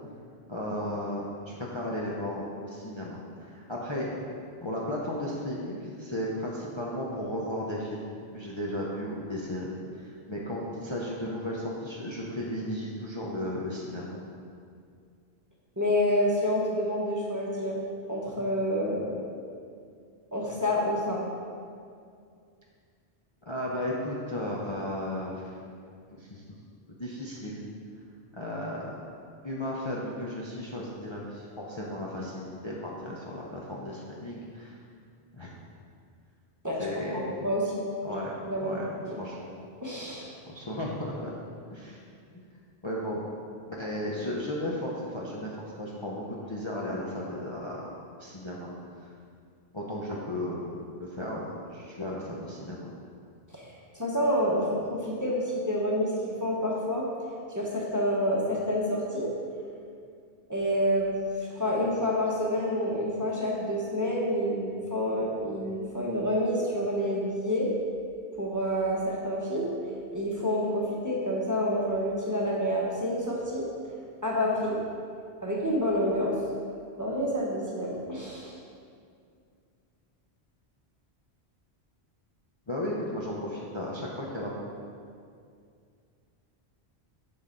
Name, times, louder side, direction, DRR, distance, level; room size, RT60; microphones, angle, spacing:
voice 1, 0.5-4.1 4.6-9.7 10.0-14.2 23.5-25.5 26.1-26.4 27.0-27.6 28.3-29.0 29.4-34.8 35.3-35.5 36.8-37.3 38.0-38.3 38.6-39.5 40.5-41.3 41.7-42.0 42.8-43.3 43.7-47.8 48.2-48.7 49.7-50.7 51.0-52.9 82.7-84.5, left 1 dB, 30° left, -5 dB, 0.7 m, -35 dB
voice 2, 15.8-17.8 18.1-19.3 20.3-21.2 36.6-37.7 38.1-39.2 39.8-40.3 53.5-57.1 57.5-59.3 60.5-67.7 68.4-69.7 70.1-73.7 74.2-74.8 75.4-76.3 77.0-78.5, equal, 20° right, -4 dB, 0.9 m, -28 dB
7.7 x 5.7 x 3.9 m, 2.3 s
omnidirectional pair, 1.1 m